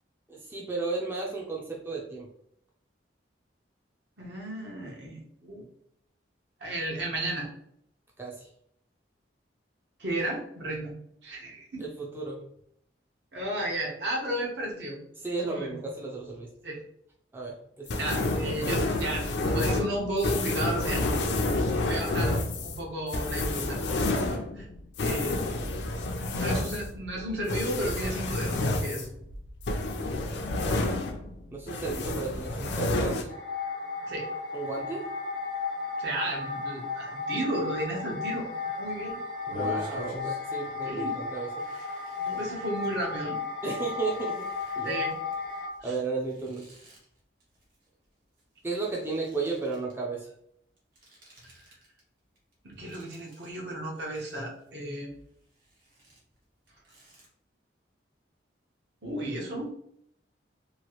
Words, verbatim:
Sí, pero es más un concepto de tiempo. Ay, el, el mañana. Casi. ¿Qué era? Reto. El futuro. Oh, ya. Ah, pero es parecido. Sí, es lo mismo, casi lo resolviste. Sí. A ver. Es... Ya, eh, yo, ya, como es uno un poco complicado, o sea, voy a hablar un poco de dificultad. Eh, no, es un, no es un ser vivo, pero tiene cinco dedos. ¿Qué es? No es un ser vivo, pero tiene cinco dedos. Sí. ¿Un guante? O sea, al tiro, lo tienes al tiro. Muy bien. Wow. Wow. Sí, me encanta eso. Eso fue muy rápido. Sí. A ver, ahora es mi turno. ¿Qué es lo que tiene cuello pero no cabeza? ¿Qué es lo que tiene cuello pero no cabeza? Eh... Uy, ¿eso?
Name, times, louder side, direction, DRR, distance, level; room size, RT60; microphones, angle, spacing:
voice 1, 0.3-2.3 8.2-8.5 11.8-12.5 15.2-16.5 17.3-18.2 24.0-24.4 31.5-33.3 34.5-35.1 39.5-41.7 43.6-44.5 44.8-45.0 45.8-46.7 48.6-50.3, right 3 dB, 10° right, -3 dB, 0.4 m, -34 dB
voice 2, 4.2-5.6 6.6-7.5 10.0-10.9 11.2-11.8 13.3-15.0 15.4-15.7 16.6-16.8 17.9-21.1 21.8-23.8 25.0-25.4 26.3-29.1 34.1-34.3 36.0-38.5 38.8-39.2 40.8-41.1 42.2-43.4 44.8-45.1 45.8-45.9 52.6-55.1 59.0-59.7, right 1 dB, 65° right, -2 dB, 0.9 m, -33 dB
sound 1, 17.9-31.4 31.7-33.2, left 2 dB, 65° left, 0.4 m, -29 dB
sound 2, 33.3-45.7, left 4 dB, 90° left, 1.0 m, -34 dB
sound 3, 39.4-40.7 41.0-41.2 41.6-43.0 43.7-48.4 48.7-50.0 50.8-52.0 52.4-53.6 53.9-54.7 55.0-57.3, equal, 50° right, 1.3 m, -46 dB
2.9 x 2.4 x 2.9 m, 0.71 s
head